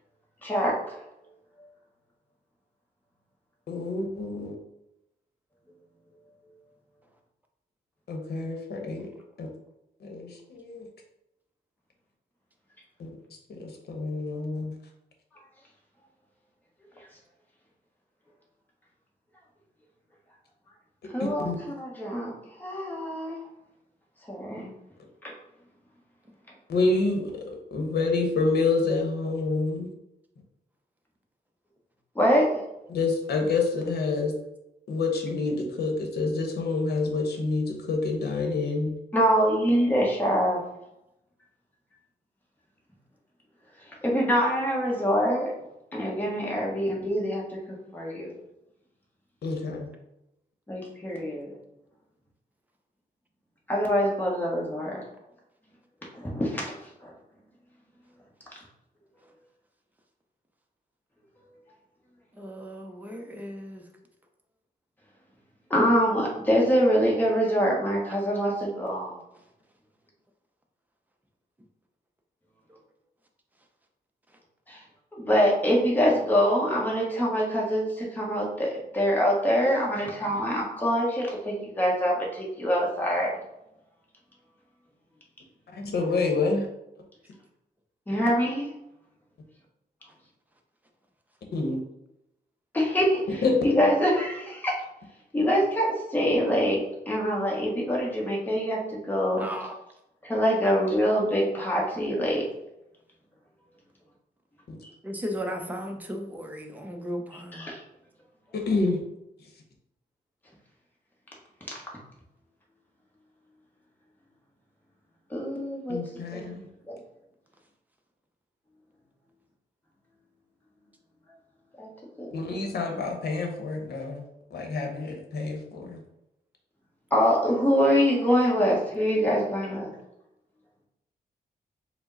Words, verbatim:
check. Okay, for eight. What's going on? Hello, Jack. Hi. Sorry. When you ready for meals at home? What? This, I guess it has what you need to cook. It says this home has what you need to cook and dine in. No, you need a chef. If you're not in a resort and you're getting an Airbnb, they have to cook for you. Okay. Like, period. Otherwise, go to the resort. Uh, where is... Um, there's a really good resort. My cousin wants to go. But if you guys go, I'm going to tell my cousins to come out there. They're out there. I'm going to tell my uncle and shit to pick you guys up and take you outside. So wait, what? You hear me? Mm. you guys you guys can't stay like in L A. If you go to Jamaica, you have to go to like a real big party. Like, this is what I found too, Ori, on Groupon. Ooh, what's okay. You talking about paying for it though, like having it paid for it. Oh, who are you going with? Who are you guys going with?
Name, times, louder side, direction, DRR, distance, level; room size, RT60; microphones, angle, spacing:
voice 1, 0.4-1.0 21.1-21.5 21.8-23.4 24.3-24.7 25.2-25.3 32.1-32.6 39.1-40.6 44.0-45.5 45.9-48.3 50.7-51.6 53.7-55.0 56.1-57.1 65.7-69.2 74.7-74.8 75.1-83.3 88.1-88.7 92.7-94.8 95.3-99.5 100.2-102.4 107.5-107.8 115.3-116.4 116.9-117.0 121.8-121.9 122.2-122.6 127.1-129.9, equal, 10° left, -3 dB, 0.9 m, -25 dB
voice 2, 3.7-4.5 8.1-9.1 9.4-9.5 10.0-10.9 13.0-13.1 13.5-14.7 21.4-21.6 26.7-29.9 32.9-34.4 34.9-38.9 49.4-49.9 85.7-86.7 88.1-88.2 91.5-91.8 93.4-93.6 104.7-104.8 108.5-109.0 115.9-116.6 122.3-124.2 124.5-126.0, left 3 dB, 70° left, 2 dB, 0.8 m, -28 dB
voice 3, 62.3-63.8 72.7-72.8 99.4-99.8 100.6-100.7 105.0-107.6, equal, 10° right, 2 dB, 0.5 m, -36 dB
4.8 x 2.0 x 3.8 m, 0.87 s
wide cardioid pair, 170°, 17 cm